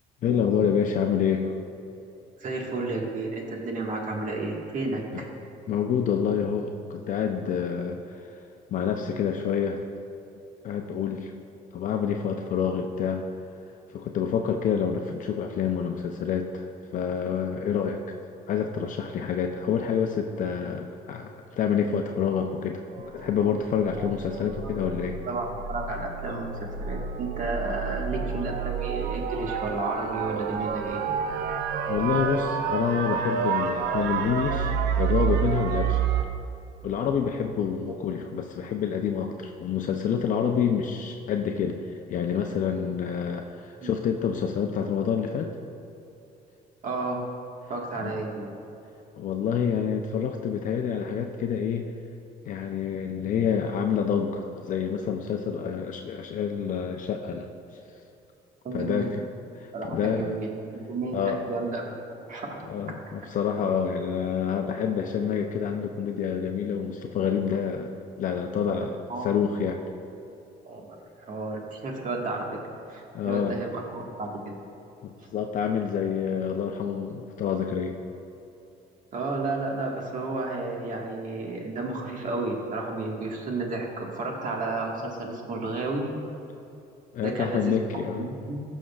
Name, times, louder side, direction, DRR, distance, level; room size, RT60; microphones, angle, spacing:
voice 1, 0.2-1.5 5.1-5.2 5.7-8.0 8.7-9.8 10.6-11.3 11.7-13.2 13.9-18.2 18.5-25.2 31.9-36.0 36.8-41.8 42.1-45.5 48.0-48.1 49.2-51.9 52.5-57.5 58.7-59.3 59.6-60.4 61.1-61.4 62.7-69.8 73.1-73.6 75.0-78.0 87.1-88.3, left 7 dB, 50° left, 4 dB, 0.5 m, -27 dB
voice 2, 2.4-5.3 25.3-26.5 26.8-31.0 43.8-43.9 46.8-47.2 47.7-48.5 58.6-59.1 59.7-60.5 60.9-61.9 62.3-62.5 69.1-69.3 70.7-70.9 71.3-72.5 72.9-74.5 79.1-86.0 87.2-87.8 88.1-88.6, right 3 dB, 50° right, 0 dB, 1.6 m, -32 dB
sound 1, 22.9-36.2, right 7 dB, 80° right, 0.6 m, -29 dB
16.5 x 6.3 x 2.4 m, 2.9 s
cardioid pair, 110°, 17 cm